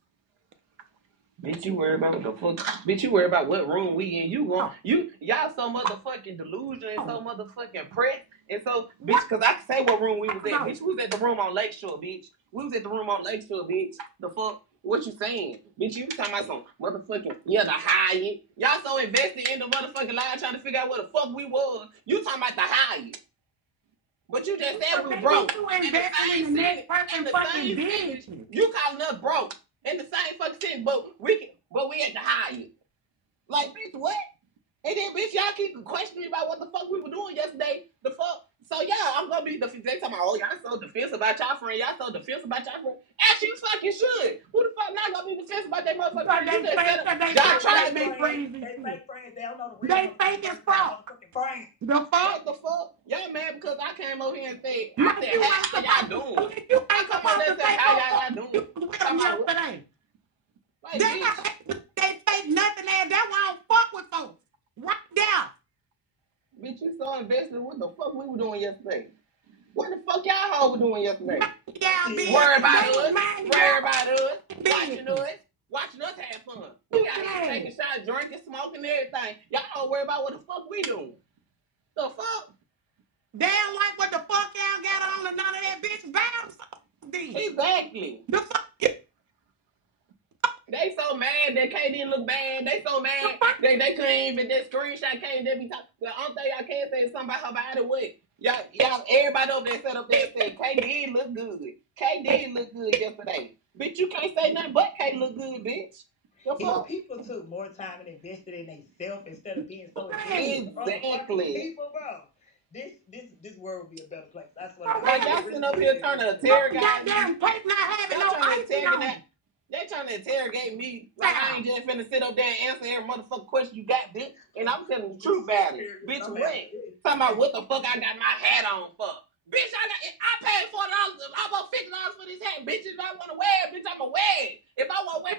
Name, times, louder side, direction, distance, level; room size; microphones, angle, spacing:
voice 1, 1.4-8.2 8.5-12.2 12.5-14.5 14.8-23.2 24.3-25.5 25.8-26.8 27.1-28.2 28.5-29.5 29.8-31.4 31.7-32.7 33.5-34.3 34.8-38.4 38.7-47.1 47.3-48.4 52.2-52.4 52.6-56.5 56.9-58.6 59.0-59.5 60.8-61.3 66.6-69.1 69.7-71.5 72.2-73.1 73.5-74.4 74.7-75.4 75.7-81.1 82.0-82.5 87.3-88.2 90.7-98.1 98.4-103.5 103.8-105.9 106.5-106.8 110.4-111.6 115.0-117.3 118.1-119.2 119.7-125.8 126.1-126.6 127.0-129.2 129.5-135.3, right 5 dB, 85° right, 0.7 m, -27 dB
voice 2, 10.4-10.7 24.7-28.4 46.2-48.9 49.8-50.9 51.8-52.4 55.0-58.2 58.8-59.8 60.9-64.3 64.8-65.5 71.2-71.5 71.8-73.8 74.6-75.2 76.6-76.7 76.9-77.7 83.3-86.5 87.0-87.4 88.3-88.9 93.2-93.5 100.1-100.3 102.3-102.4 110.1-110.6 114.8-115.4 115.7-115.8 116.5-119.1 121.2-121.6 135.2-135.3, right 6 dB, 45° right, 0.5 m, -26 dB
voice 3, 47.4-50.1 50.4-50.6 50.9-51.0 51.3-51.7 71.9-72.8 106.4-111.3 111.5-112.3 112.7-116.7 124.5-124.7 125.2-126.9 127.2-127.4, left 4 dB, 15° left, 0.9 m, -38 dB
5.2 x 2.0 x 3.8 m
cardioid pair, 165°, 44 cm